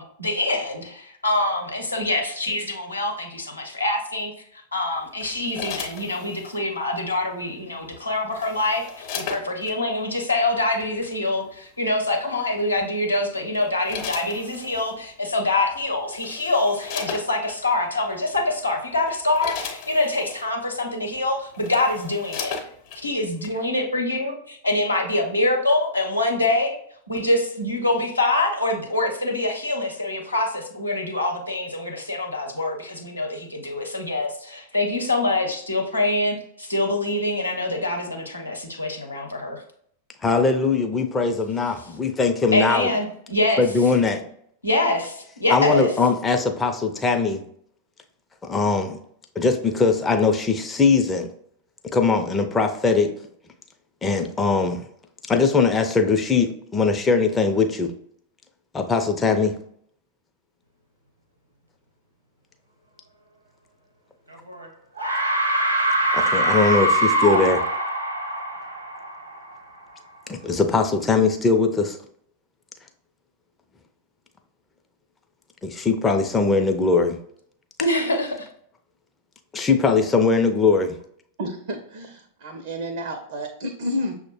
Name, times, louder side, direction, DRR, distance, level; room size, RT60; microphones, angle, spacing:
voice 1, 0.0-22.7 23.0-26.8 27.1-39.6 41.8-41.9 42.5-43.6 44.6-45.9 77.8-78.5, left 2 dB, 85° left, 1 dB, 0.8 m, -25 dB
sound 1, 5.2-6.6 7.9-9.8 10.8-11.0 12.7-13.0 13.5-14.9 15.7-15.8 16.1-17.6 18.3-18.5 18.9-20.4 21.1-21.2 21.5-23.0 23.4-23.5, left 6 dB, 50° left, 0.8 m, -35 dB
voice 2, 40.2-42.9 43.6-44.2 45.5-47.4 48.4-49.0 49.4-51.3 51.9-53.1 54.0-54.8 55.3-57.9 58.7-59.5 66.1-67.7 70.3-72.0 75.6-77.2 79.5-81.0, left 4 dB, 15° left, 4 dB, 0.4 m, -21 dB
sound 2, 64.3-64.7 65.0-69.5, right 1 dB, 80° right, 0.8 m, -23 dB
voice 3, 81.4-84.1, equal, 55° right, 5 dB, 0.5 m, -30 dB
6.1 x 2.1 x 2.9 m, 0.66 s
figure-of-eight pair, 90°, 0 cm